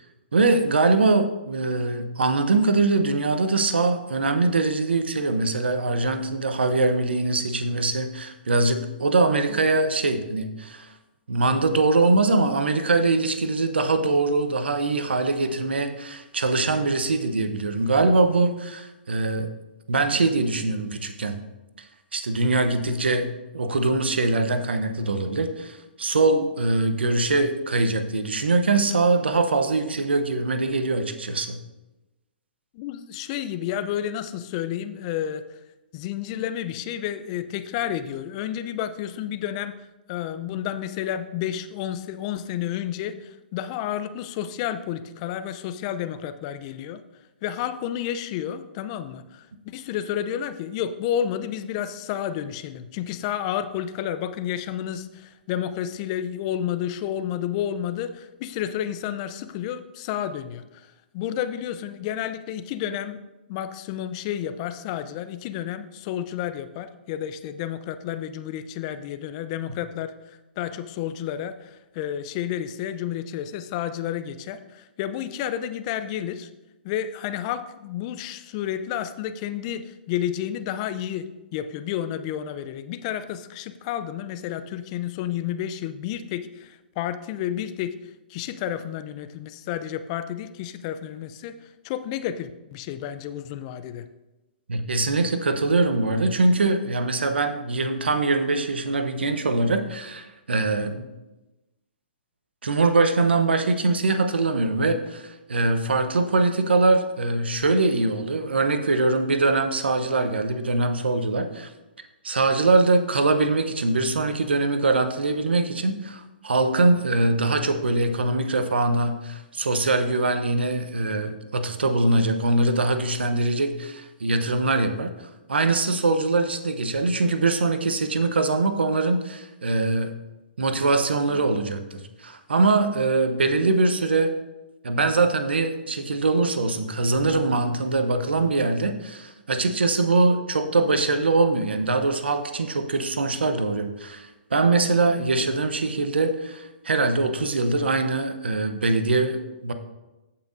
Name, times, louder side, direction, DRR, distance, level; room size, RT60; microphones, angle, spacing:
voice 1, 0.3-10.9 11.3-19.5 19.9-21.4 22.1-23.3 23.5-31.6 94.7-101.1 102.6-111.7 112.2-125.1 125.5-130.1 130.6-134.3 134.8-149.7, right 3 dB, 85° right, 9 dB, 0.9 m, -22 dB
voice 2, 32.7-35.6 35.9-39.8 40.1-47.0 47.4-63.2 63.5-76.5 76.8-88.0 88.3-94.1, left 10 dB, 35° left, 11 dB, 0.5 m, -31 dB
14.5 x 5.8 x 2.6 m, 1.0 s
hypercardioid pair, 130°, 6 cm